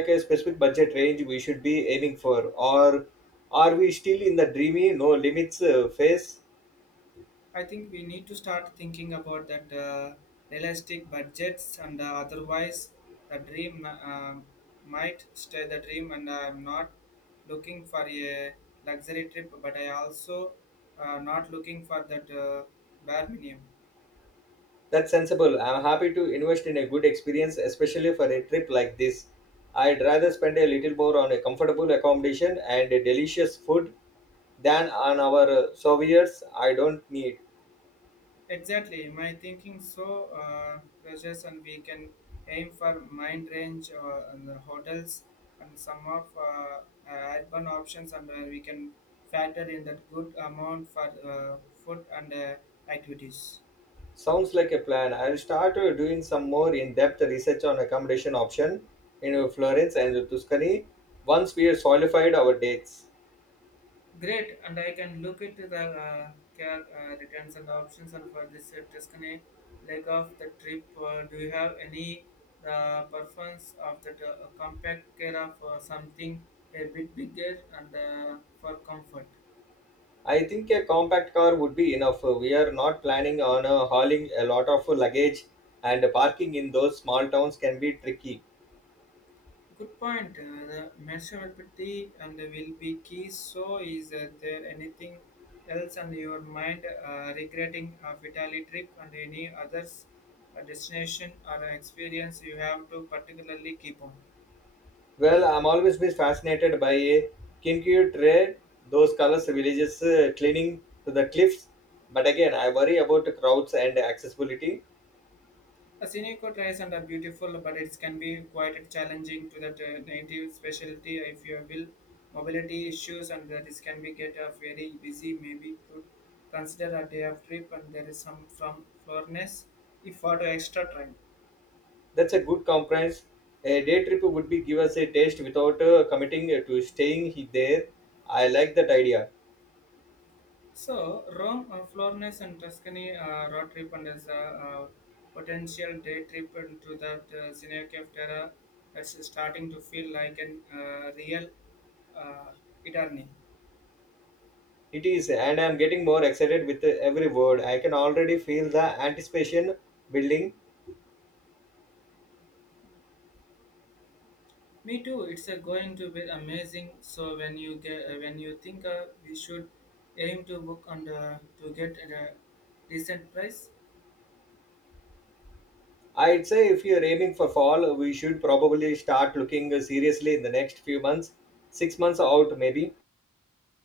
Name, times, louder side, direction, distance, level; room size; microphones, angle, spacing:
voice 1, 0.0-3.1 3.5-6.3 24.9-29.2 29.7-33.9 34.6-37.4 54.3-58.9 59.2-60.9 61.2-62.8 80.2-85.4 85.8-88.4 105.2-107.3 107.6-108.6 108.9-110.8 111.1-111.6 112.1-114.8 132.1-133.2 133.6-137.9 138.3-139.3 154.9-159.8 160.1-160.5 176.1-181.3 181.7-182.9, equal, ahead, 0.8 m, -23 dB
voice 2, 7.5-10.2 10.5-12.9 13.3-14.5 14.8-16.9 17.5-18.5 18.8-20.5 21.0-22.7 23.0-23.7 38.5-42.1 42.5-45.2 45.6-48.9 49.3-51.6 51.9-52.6 52.9-53.6 64.1-69.4 69.8-72.2 72.6-76.4 76.7-79.2 89.8-95.2 95.7-99.9 100.5-104.2 116.0-121.9 122.3-126.0 126.5-128.8 129.1-129.6 130.0-131.1 140.8-144.9 145.4-148.5 148.9-151.5 152.1-152.5 152.8-153.3 164.8-169.7 170.2-172.4 172.9-173.6, left 3 dB, 35° left, 0.6 m, -35 dB
4.1 x 2.8 x 2.2 m
head